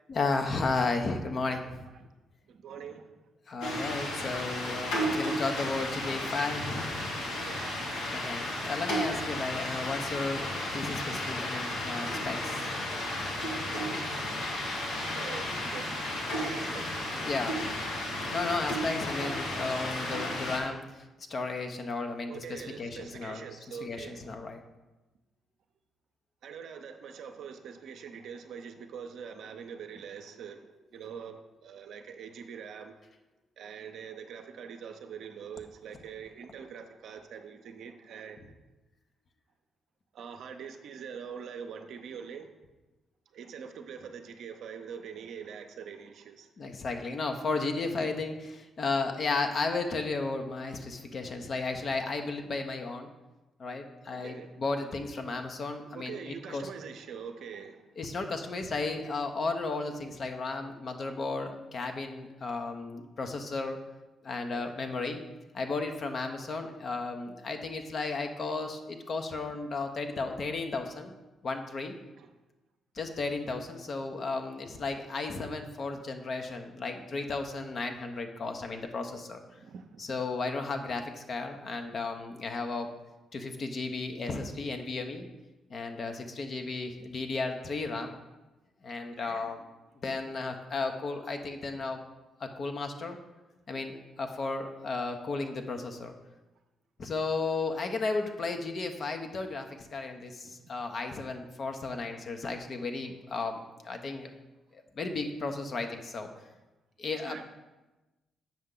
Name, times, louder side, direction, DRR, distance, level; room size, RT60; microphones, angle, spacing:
voice 1, 0.1-1.9 3.5-6.8 8.1-12.8 17.2-17.9 18.2-21.0 21.3-24.6 38.4-38.5 46.6-53.1 53.6-56.7 58.0-63.8 64.2-65.2 65.5-71.1 71.4-72.0 72.9-79.4 80.0-82.9 83.3-85.3 85.7-88.2 88.8-89.6 90.0-92.0 92.4-93.2 93.7-96.1 97.0-104.3 104.7-106.3 107.0-107.4, left 3 dB, 55° left, 5 dB, 0.8 m, -34 dB
voice 2, 2.5-3.0 4.3-4.4 7.4-8.0 15.1-17.1 22.3-24.2 26.4-32.9 33.6-38.5 40.1-42.5 43.3-46.5 54.1-54.5 55.9-57.8 64.5-64.6 79.6-80.0 89.2-89.5 100.4-100.7 107.2-107.4, right 7 dB, 70° right, 6 dB, 0.6 m, -44 dB
City Rain, 3.6-20.6, left 1 dB, 85° left, 1.5 m, -33 dB
7.5 x 5.5 x 3.8 m, 1.1 s
hypercardioid pair, 50°, 0 cm